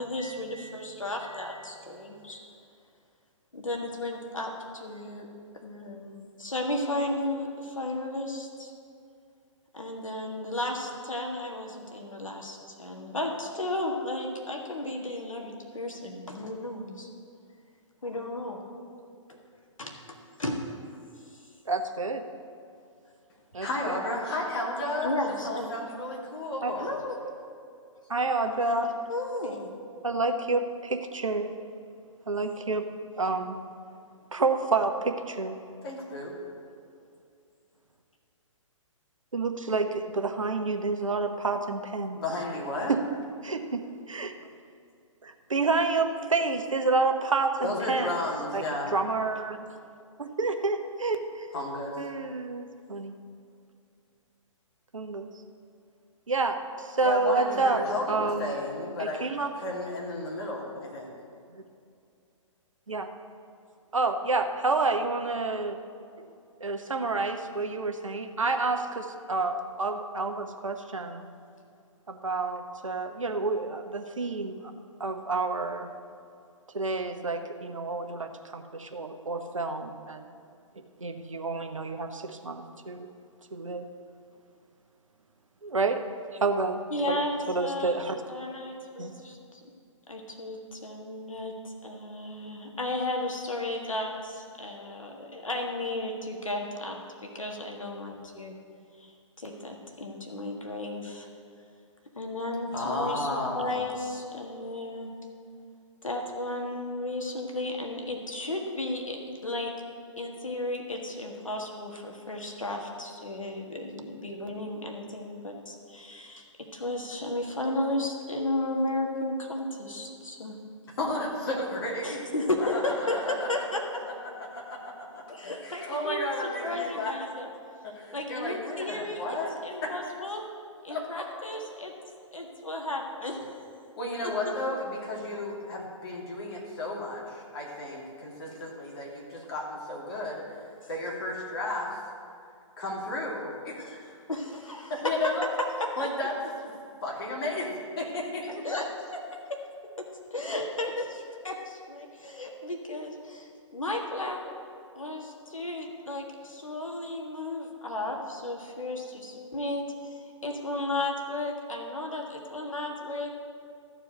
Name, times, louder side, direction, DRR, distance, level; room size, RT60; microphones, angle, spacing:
voice 1, 0.0-2.4 3.5-5.3 5.5-8.7 9.7-17.1 18.0-18.6 19.3-19.4 19.8-19.9 20.4-20.6 21.3-21.5 25.0-25.7 26.8-27.2 29.1-29.7 86.9-89.6 90.1-98.5 99.0-101.3 102.2-105.1 106.0-109.7 110.2-120.6 122.0-123.8 125.3-126.2 126.6-127.5 128.1-129.4 129.6-130.4 130.8-131.9 132.3-133.4 134.2-134.3 144.3-145.1 145.8-145.9 148.6-148.9 149.1-149.2 149.5-149.6 150.3-154.5 154.9-163.3, left 1 dB, 80° left, 1 dB, 1.6 m, -34 dB
voice 2, 21.7-22.2 23.5-23.7 26.6-26.7 28.1-28.9 30.0-31.5 32.3-32.9 33.2-33.6 34.3-35.6 39.3-42.2 42.9-43.0 43.4-44.3 45.2-48.1 48.5-48.6 48.9-49.6 50.2-51.5 52.0-53.2 54.9-55.3 56.3-58.6 59.0-59.5 61.5-61.6 62.9-63.1 63.9-65.8 66.6-71.2 72.1-74.6 75.0-75.9 76.7-80.3 81.0-83.1 83.5-83.8 85.6-86.0 86.4-86.8 87.1-87.2 87.5-88.1 89.0-89.1, right 3 dB, 75° right, 6 dB, 1.0 m, -29 dB
voice 3, 23.6-27.0 35.8-36.4 42.1-42.9 47.6-49.0 51.5-52.0 57.0-59.3 59.6-61.1 102.7-103.9 121.0-122.2 122.7-123.5 124.4-127.1 127.8-129.5 129.8-129.9 130.9-131.2 134.0-140.6 140.9-142.0 142.8-144.2 144.8-145.5 146.0-146.3 146.6-146.7 147.0-148.7, left 2 dB, 45° left, -3 dB, 2.7 m, -33 dB
13.5 x 4.7 x 8.0 m, 2.4 s
figure-of-eight pair, 125°, 17 cm